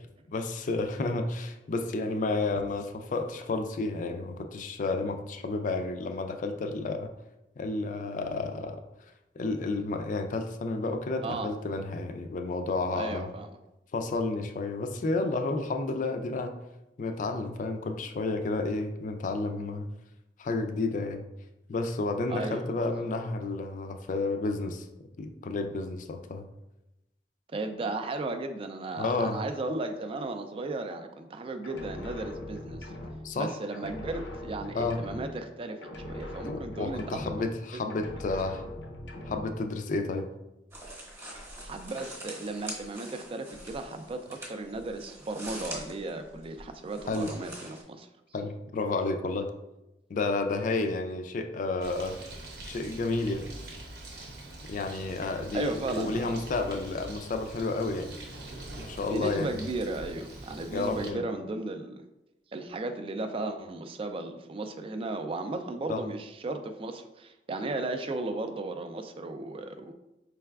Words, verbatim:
بس بس يعني ما ما توفقتش خالص فيها يعني، ما كنتش ما كنتش حاببها يعني. لما دخلت ال ال ال ال يعني تالتة ثانوي بقى وكده اتقفلت اه منها يعني، ايوه بالموضوع فاهم. فصلني شوية. بس يلا هو الحمد لله ادينا بنتعلم، فاهم؟ كل شوية كده ايه بنتعلم حاجة جديدة يعني. بس وبعدين دخلت ايوه. بقى منها ال- في بيزنس، كلية بيزنس وقتها. طيب ده حلوة جدا. انا انا عايز اه اقول لك زمان وانا صغير يعني كنت حابب جدا ان ادرس بيزنس. بس صح. لما كبرت يعني اه اهتماماتي اختلفت شوية، فممكن تقول لي انت وكنت حابب حبيت بيزنس حبيت ليه؟ آه، حبيت تدرس ايه طيب؟ حبيت لما اهتماماتي اختلفت كده، حبيت اكتر ان ادرس برمجة اللي هي كلية حاسبات حلو. ومعلومات هنا في مصر. حلو، برافو عليك والله. ده ده هايل يعني، شيء آه شيء جميل يعني. يعني آه ايوه دي فعلا. وليها مستقبل، مستقبل حلو قوي يعني، ما شاء الله بنسبة يعني. كبيرة أيوة، يعني يا بنسبة كبيرة رب. من ضمن ال- الحاجات اللي لها فعلا مستقبل في مصر هنا، وعامة برضه مش صح. شرط في مصر. يعني هي لها شغل برضه برا مصر و...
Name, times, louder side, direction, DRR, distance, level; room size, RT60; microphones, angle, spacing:
voice 1, 0.3-7.1 7.6-8.8 9.4-13.3 13.9-16.5 17.0-19.9 20.4-21.2 21.7-24.9 25.2-26.4 29.0-29.4 33.2-33.5 34.7-35.0 36.5-38.6 39.3-40.3 47.1-47.3 48.3-49.5 50.1-52.2 52.7-53.5 54.7-58.1 58.7-59.6 60.7-61.2 65.9-66.0, left 3 dB, 45° left, 6 dB, 0.4 m, -31 dB
voice 2, 12.9-13.5 22.3-22.9 27.5-32.9 33.3-37.2 41.6-48.1 55.5-56.3 59.1-62.0 62.5-69.9, right 2 dB, 30° right, 7 dB, 0.3 m, -35 dB
sound 1, 31.6-33.5 33.7-35.6 35.8-37.6 37.9-39.6, left 1 dB, 85° left, 0.7 m, -41 dB
sound 2, 40.7-47.8, right 1 dB, 15° right, 0.9 m, -44 dB
Bird, 51.8-61.1, right 1 dB, 65° right, 0.7 m, -44 dB
4.6 x 3.3 x 2.3 m, 0.94 s
head